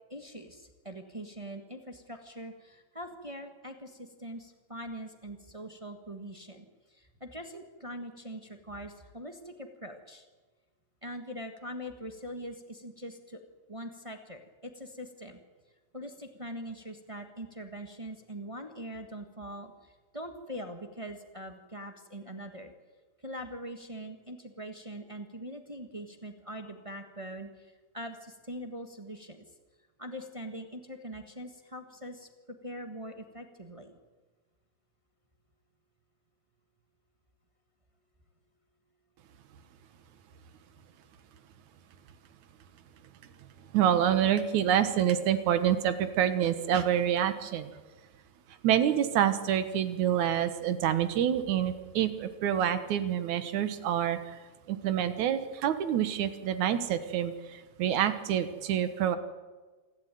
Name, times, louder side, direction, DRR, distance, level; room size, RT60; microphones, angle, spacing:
voice 1, 0.1-10.2 11.0-13.4 13.7-15.4 15.9-22.7 23.2-29.5 30.0-33.9, equal, 25° right, 5 dB, 0.7 m, -42 dB
voice 2, 43.7-47.7 48.6-54.2 54.7-59.2, right 10 dB, 80° right, 11 dB, 2.7 m, -27 dB
27.0 x 12.0 x 9.2 m, 1.3 s
omnidirectional pair, 3.4 m